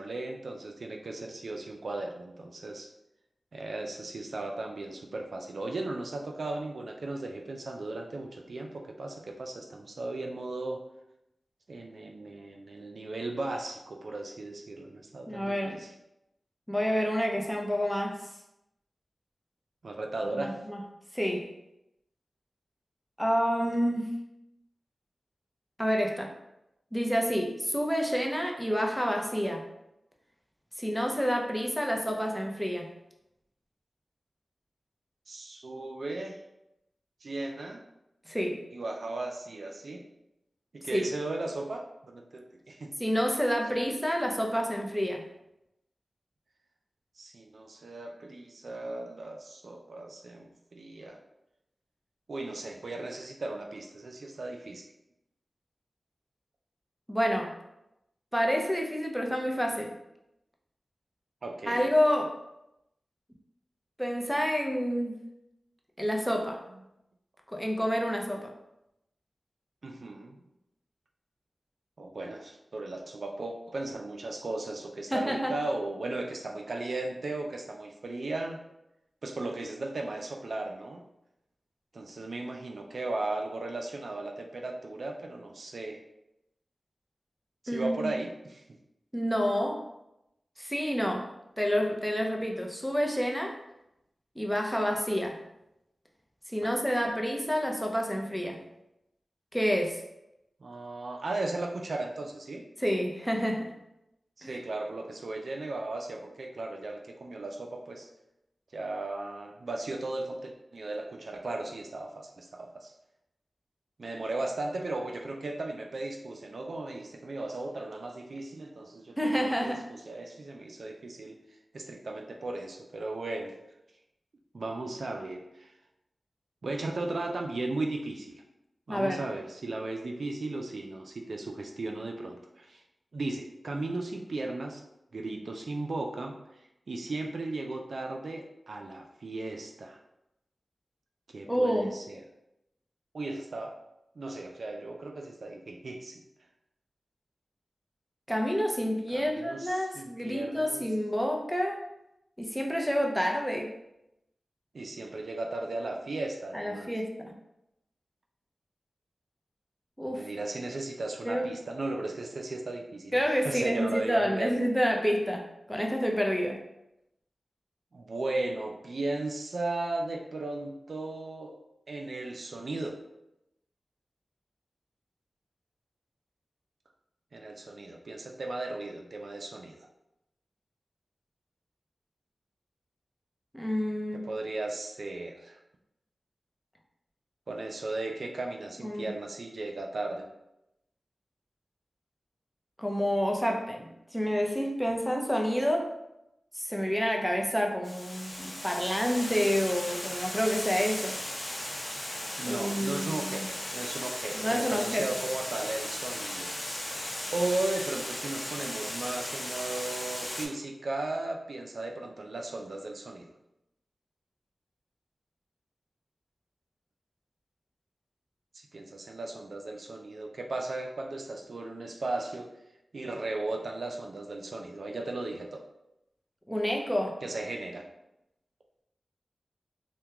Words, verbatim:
lee, entonces tiene que ser sí o sí un cuaderno. Entonces, eh, eso sí estaba también súper fácil. Oye, no nos ha tocado ninguna que nos deje pensando durante mucho tiempo. ¿Qué pasa? ¿Qué pasa? Estamos todavía en modo, en, en, en el nivel básico, por así decirlo. No ha estado tan A ver, difícil. voy a ver una que sea un poco más, Más retadora. más, más. Sí. Am, a ver esta. Dice así, sube llena y baja vacía. Si no se da prisa, la sopa se enfría. Sube llena Sí, y baja vacía, ¿sí? ¿Y qué dice sí. lo de la sopa? No lo entendí. Si no se da prisa, la sopa se enfría. Si no se da prisa, la sopa se enfría. Uy, no sé, voy a necesitar una pista. Ese sí está difícil. Bueno, parece difícil, pero está muy fácil. Ok. Algo, pensá en, en la sopa, co- en comer una sopa. Ujú. O bueno, sobre la sopa puedo pensar muchas cosas, o que está rica, o bueno, de que está muy caliente, o que está muy fría. Pues por lo que dices del tema de soplar, ¿no? Entonces me imagino que va algo relacionado a la temperatura, pero no sé. ¿Si va por Mm, ahí? no, sí, y no. Te lo, te lo repito, sube llena y baja vacía. Si no se da prisa, la sopa se enfría. ¿Qué es? Ah, ah, debe ser la cuchara entonces, ¿sí? Sí. Sí, claro, por lo que sube llena y baja vacía, porque claro, ya el que comió la sopa, pues ya vació todo el contenido de la cuchara. Claro, sí, estaba fácil, estaba fácil. Me demoré bastante, pero yo creo que también me predispuse, ¿no? Como me dijiste que me ibas a botar una más difícil, entonces yo creo que me predispuse a eso y se me hizo difícil estrictamente por eso. Pero bueno, vamos a ver. Voy a echarte otra también muy difícil. A Vamos a ver. ver si la ves difícil o si no, si te sugestiono de pronto. Dice, camino sin piernas, grito sin boca y siempre llego tarde a la fiesta. ¿Qué puede Uh, ser? Uy, eso está, no sé, o sea, yo creo que sí está difícil. camino sin Camino piernas, sin grito sin piernas boca y siempre llego tarde y siempre llega tarde a la fiesta, a la además. fiesta. Me Uf, dirás si necesitas una creo, pista. No, lo peor es que este sí está difícil. creo que O sí, sea, yo no lo necesito, había necesito leído. una pista. Con esta estoy perdida. Bueno, piensa de pronto en el sonido, en el sonido. Piensa en tema de ruido, en tema de sonido. ¿Qué Mm, podría ser con eso de que camina sin mm, piernas y llega tarde? como, o sea, pe- si me decís piensa en sonido, se me viene a la cabeza como un parlante o pero no creo que sea eso. No, no es un objeto, Mm, no es un objeto, no no es un está objeto. asociado como a tal el sonido. O de pronto si nos ponemos más en modo física, piensa de pronto en las ondas del sonido. Si piensas en las ondas del sonido, ¿qué pasa cuando estás tú en un espacio y rebotan las ondas del sonido? Ahí ya te lo dije todo. Un eco. ¿Qué se genera?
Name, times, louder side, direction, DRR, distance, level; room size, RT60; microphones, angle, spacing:
voice 1, 0.0-2.9 3.5-10.8 11.7-15.9 19.8-20.6 35.3-36.4 37.2-37.8 38.7-40.0 40.7-42.9 47.2-51.2 52.3-54.9 61.4-61.9 69.8-70.4 72.0-78.6 79.2-81.0 81.9-86.0 87.6-88.6 96.6-97.1 100.6-102.6 104.4-108.1 108.7-112.9 114.0-121.4 121.7-123.5 124.5-125.7 126.6-128.4 128.9-132.8 133.1-134.8 135.1-136.3 136.9-140.0 141.3-142.2 143.1-143.8 144.2-146.2 149.1-150.8 154.7-156.9 160.1-164.7 167.9-171.5 171.9-173.0 177.3-179.9 184.1-185.6 187.5-190.3 202.4-203.4 203.7-206.5 207.3-213.3 218.7-222.5 222.9-225.6 227.2-227.9, right 2 dB, 75° right, 2 dB, 0.4 m, -36 dB
voice 2, 15.3-15.8 16.7-18.3 20.2-20.8 21.1-21.5 23.2-24.1 25.8-26.3 26.9-29.6 30.8-32.9 38.3-38.6 40.9-41.1 43.0-45.2 57.1-57.6 58.3-59.9 61.7-62.4 64.0-65.2 66.0-66.6 67.5-68.5 75.1-75.5 87.7-88.1 89.1-89.8 90.6-93.6 94.4-95.4 96.5-98.6 99.5-100.0 102.8-103.7 104.4-104.5 119.2-119.9 128.9-129.2 141.5-141.9 148.3-151.8 152.4-153.7 156.5-157.1 160.0-160.3 161.2-161.6 163.1-166.6 183.5-184.2 188.8-189.1 192.8-195.9 196.5-201.2 202.5-203.5 204.3-205.1 226.5-227.2, equal, 5° left, 1 dB, 0.6 m, -29 dB
Water, 197.8-210.5, left 1 dB, 35° left, 0.8 m, -36 dB
2.8 x 2.2 x 3.4 m, 0.85 s
cardioid pair, 50°, 0 cm